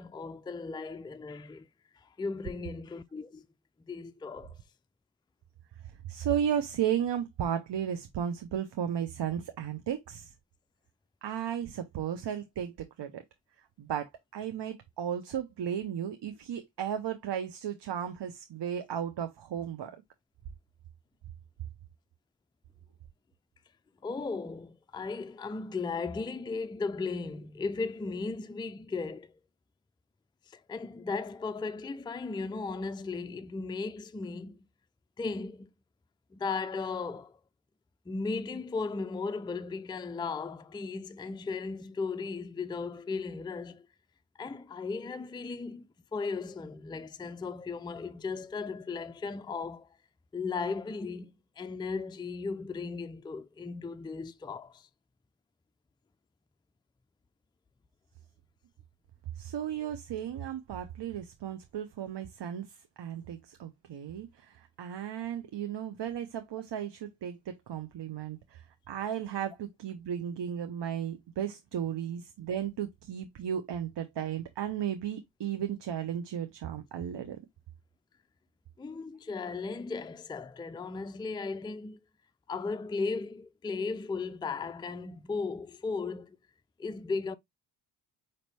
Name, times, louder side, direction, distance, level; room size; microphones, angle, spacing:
voice 1, 0.0-1.7 2.0-3.4 3.9-4.5 24.0-29.3 30.5-34.6 35.2-35.7 36.3-37.3 38.1-43.9 44.4-49.9 50.3-54.9 78.8-82.0 82.5-86.4 86.8-87.4, left 4 dB, 10° left, 0.4 m, -36 dB
voice 2, 6.0-10.3 11.2-13.2 13.8-20.0 59.4-77.4, right 9 dB, 60° right, 0.8 m, -35 dB
5.2 x 2.9 x 3.2 m
cardioid pair, 55°, 46 cm